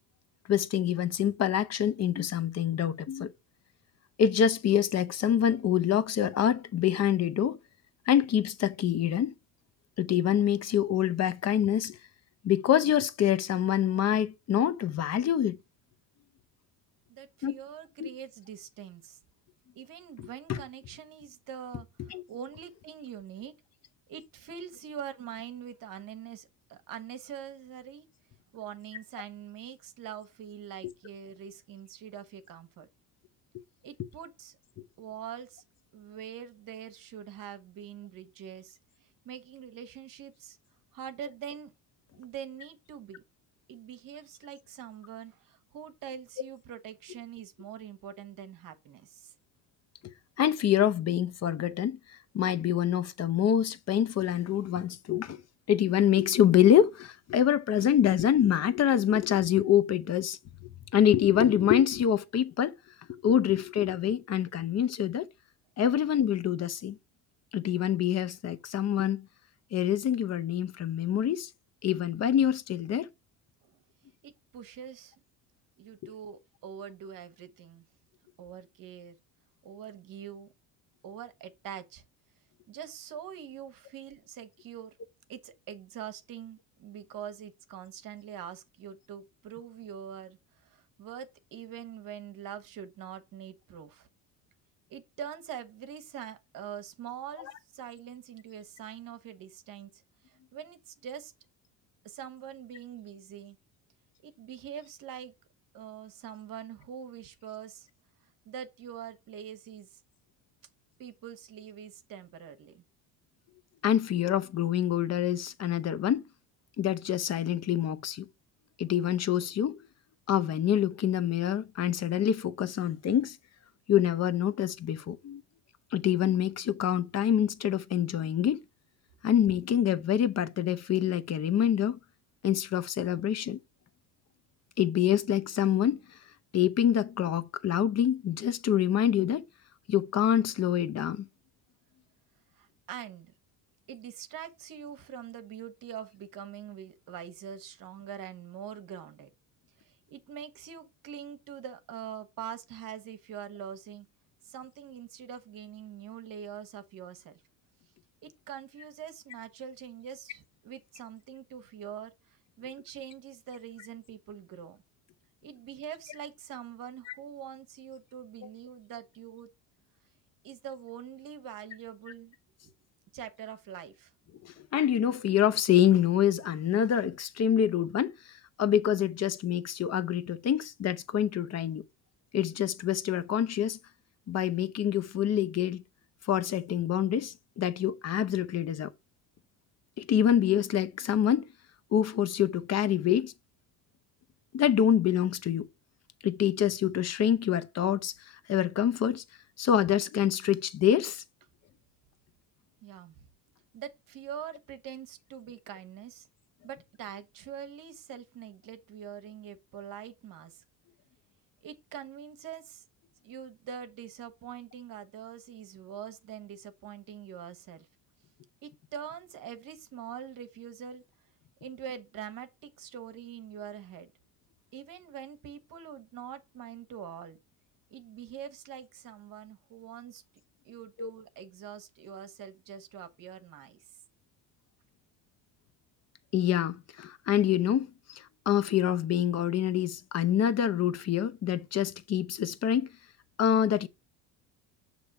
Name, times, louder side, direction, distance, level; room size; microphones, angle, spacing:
voice 1, 0.5-3.3 4.2-7.6 8.1-9.3 10.0-12.0 12.4-15.6 17.4-17.5 18.0-18.1 20.5-20.6 22.1-22.2 50.4-52.0 52.3-55.4 55.7-60.4 60.9-62.8 63.2-65.3 65.8-67.0 67.5-69.3 69.7-71.5 71.8-73.1 113.8-116.2 116.8-118.3 118.8-119.8 120.3-123.4 123.9-125.4 125.9-128.6 129.2-132.0 132.4-133.6 134.8-136.0 136.5-139.4 139.9-141.3 167.1-167.2 174.4-178.1 178.6-181.8 182.3-183.8 184.3-185.8 186.3-188.9 190.0-191.5 191.9-193.3 194.5-195.7 196.2-198.1 198.5-199.2 199.6-201.2 231.0-231.1 236.3-242.9 243.4-243.9, left 10 dB, 40° left, 0.8 m, -26 dB
voice 2, 17.1-19.2 19.7-23.5 24.1-28.1 28.5-32.9 33.8-34.6 35.0-35.6 35.9-40.6 40.9-41.7 42.1-43.2 43.7-49.3 73.6-73.8 74.2-75.1 75.8-77.8 78.4-79.2 79.6-80.5 81.0-82.0 82.7-85.0 85.3-94.1 94.9-99.9 100.3-101.3 102.0-103.6 104.2-105.3 105.7-107.9 108.4-110.0 111.0-112.8 142.5-143.3 143.9-149.3 149.8-154.1 154.4-157.4 158.2-164.8 165.4-169.5 170.4-172.3 172.6-172.7 173.1-174.1 202.8-203.3 203.7-206.3 206.6-210.6 211.6-212.8 213.2-217.9 218.6-221.0 221.6-224.1 224.7-227.4 227.9-230.2 230.6-233.8, right 9 dB, 55° right, 1.1 m, -44 dB
6.7 x 3.1 x 5.3 m
supercardioid pair, 90°, 40 cm